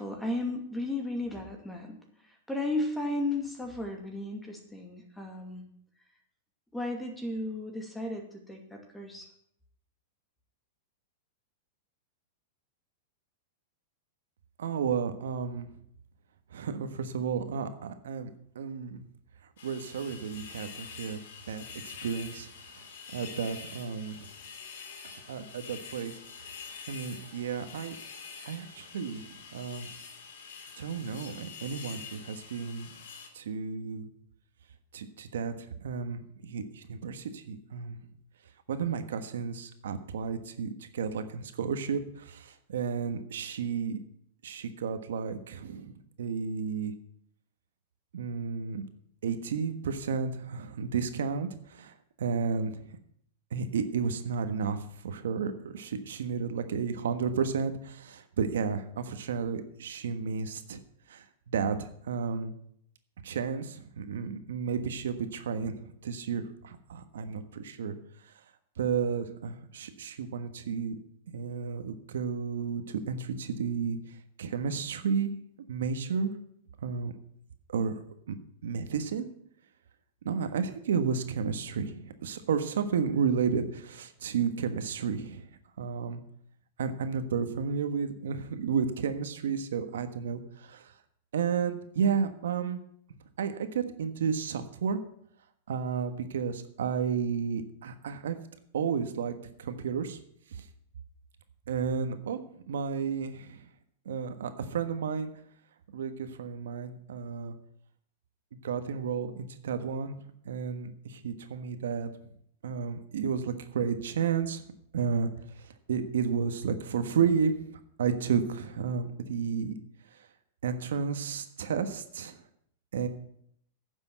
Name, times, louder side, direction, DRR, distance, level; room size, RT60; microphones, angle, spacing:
voice 1, 0.0-2.0 2.3-5.6 6.7-9.3, left 2 dB, 5° left, 2 dB, 2.3 m, -34 dB
voice 2, 14.6-15.7 16.5-18.3 18.5-19.0 19.6-21.2 21.5-22.9 23.1-24.3 25.3-26.1 26.4-26.5 26.9-27.9 28.4-29.9 30.8-32.9 33.3-34.1 34.9-35.5 35.8-38.0 38.7-44.0 44.4-46.9 48.1-48.8 49.2-52.8 53.5-60.8 61.1-62.5 63.2-68.0 68.8-71.0 71.3-74.0 74.4-75.3 75.7-76.3 76.8-77.1 77.7-78.0 78.3-78.4 78.6-79.3 80.2-85.5 85.8-86.2 86.8-90.9 91.3-92.8 93.4-95.0 95.7-98.4 98.7-100.2 100.5-100.6 101.7-102.4 102.7-103.6 104.0-105.3 105.9-107.5 108.6-112.1 112.6-114.6 114.9-115.3 115.6-117.6 118.0-119.8 120.6-122.4 122.9-123.1, right 6 dB, 85° right, 9 dB, 1.4 m, -32 dB
sound 1, 19.6-33.3, left 6 dB, 70° left, 3.0 m, -46 dB
10.0 x 7.1 x 9.2 m, 0.68 s
supercardioid pair, 145°, 0 cm